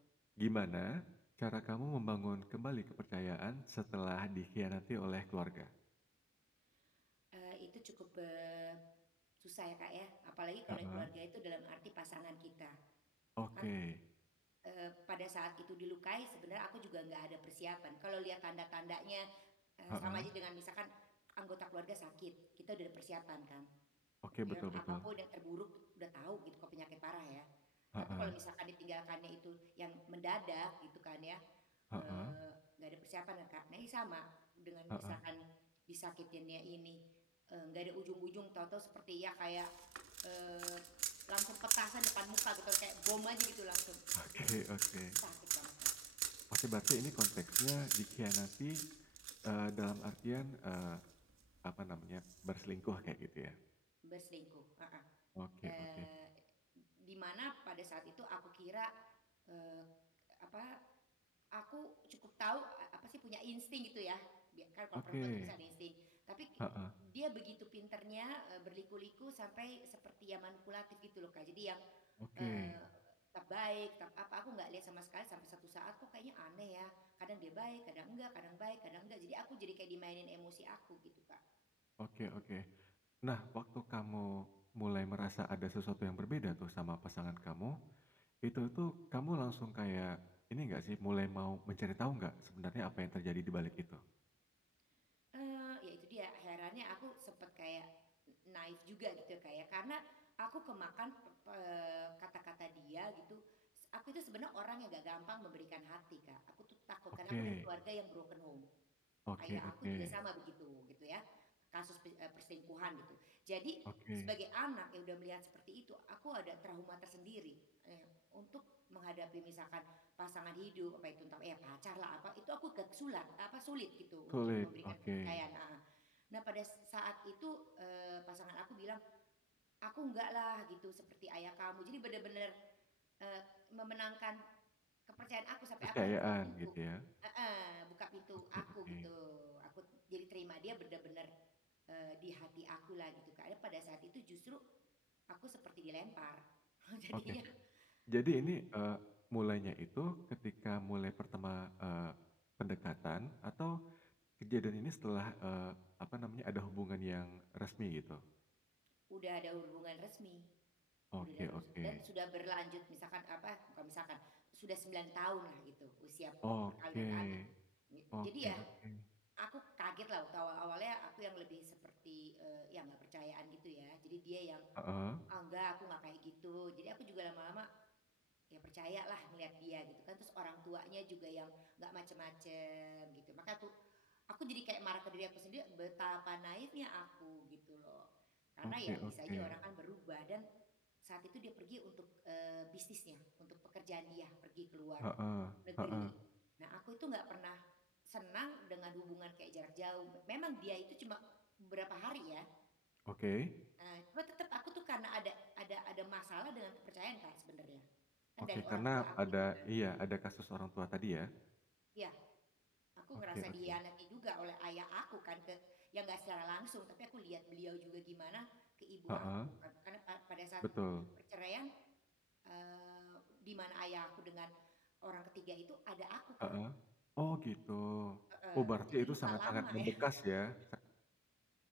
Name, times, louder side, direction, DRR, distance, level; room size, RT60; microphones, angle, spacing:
voice 1, 0.4-1.0 1.4-2.8 3.1-5.7 10.7-11.1 13.4-14.0 19.9-20.3 24.3-25.0 27.9-28.3 31.9-32.3 34.9-35.2 44.1-45.2 46.6-48.8 49.4-51.0 51.6-53.6 55.3-55.7 56.0-56.1 65.1-65.5 66.6-66.9 72.4-72.8 82.0-82.6 83.2-84.5 84.7-87.8 88.4-90.2 90.5-94.0 107.3-107.6 109.3-110.1 114.1-114.3 124.3-125.3 135.9-137.1 138.5-139.0 147.3-147.4 148.1-149.0 149.3-150.1 150.4-152.2 152.6-154.1 154.4-155.7 156.1-158.2 161.1-162.0 166.4-167.5 168.1-168.5 168.8-168.9 174.8-175.2 188.6-189.5 195.0-196.1 203.1-203.5 208.7-211.3 213.3-213.7 219.1-219.5 220.8-221.0 226.4-226.8 227.2-228.2 228.5-230.8, left 1 dB, 10° left, 10 dB, 1.7 m, -43 dB
voice 2, 7.3-8.8 9.4-12.8 13.6-13.7 14.6-19.5 19.8-20.9 21.4-22.3 22.6-23.7 24.5-25.7 26.0-27.5 28.0-31.4 31.9-34.3 34.6-35.4 35.9-37.0 37.5-39.7 40.2-40.8 41.2-44.0 45.2-45.9 54.0-55.0 55.6-56.3 56.8-58.9 59.5-59.8 60.4-60.8 61.5-64.3 64.5-66.5 66.8-71.8 72.4-76.9 77.2-81.0 81.3-81.4 95.3-97.9 98.5-103.4 104.1-106.4 106.9-108.7 109.4-111.2 111.7-113.8 114.2-115.4 115.7-117.6 117.8-118.1 118.3-118.6 118.9-119.8 120.2-125.0 125.2-129.0 129.8-132.6 133.2-133.4 133.7-134.5 135.1-136.7 137.2-139.7 140.1-141.3 141.9-144.6 145.4-146.4 146.8-147.5 147.8-148.0 148.4-148.6 159.1-160.5 161.2-166.3 166.8-167.4 167.9-168.7 169.4-174.7 175.3-177.7 178.5-188.1 188.6-190.5 191.0-191.9 192.2-195.1 195.7-196.1 196.6-197.7 198.1-201.2 201.6-202.5 203.8-207.8 208.4-209.1 209.6-209.7 212.0-212.1 213.1-218.5 218.8-219.3 219.6-220.6 221.3-221.7 222.4-224.5 224.8-226.6 228.3-230.0, right 3 dB, 40° right, 6 dB, 3.5 m, -49 dB
sound 1, 39.6-50.4 50.7-50.8 52.3-52.4, right 11 dB, 70° right, 2.7 m, -40 dB
28.5 x 24.5 x 7.9 m, 0.76 s
head